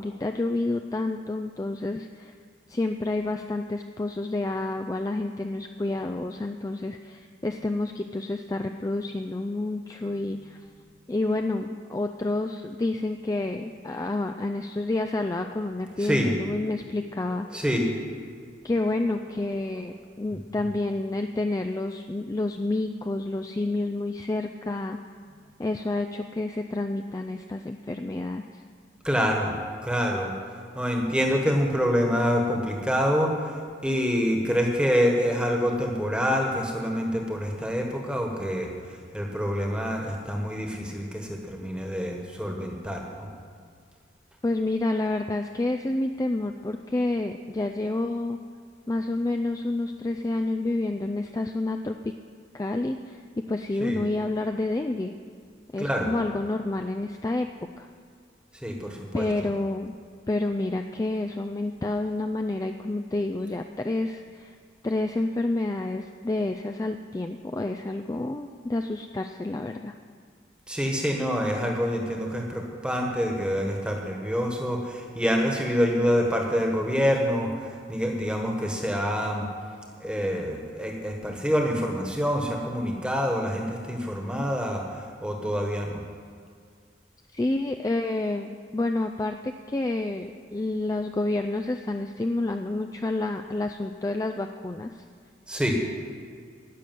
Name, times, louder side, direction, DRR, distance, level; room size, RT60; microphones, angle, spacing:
voice 1, 0.0-2.3 2.7-10.6 11.1-17.5 18.6-25.0 25.6-28.6 44.4-48.4 48.9-52.2 52.5-55.1 55.7-57.5 57.8-57.9 59.1-59.9 60.3-64.6 64.8-69.9 87.3-95.0, left 2 dB, 20° left, 5 dB, 0.3 m, -29 dB
voice 2, 16.0-16.3 17.5-17.9 29.0-29.5 29.8-30.3 30.7-43.3 53.8-54.0 55.8-56.1 58.6-59.3 70.7-79.4 80.0-86.0 95.5-95.7, equal, 5° right, 1 dB, 1.4 m, -26 dB
12.5 x 6.7 x 9.2 m, 2.1 s
head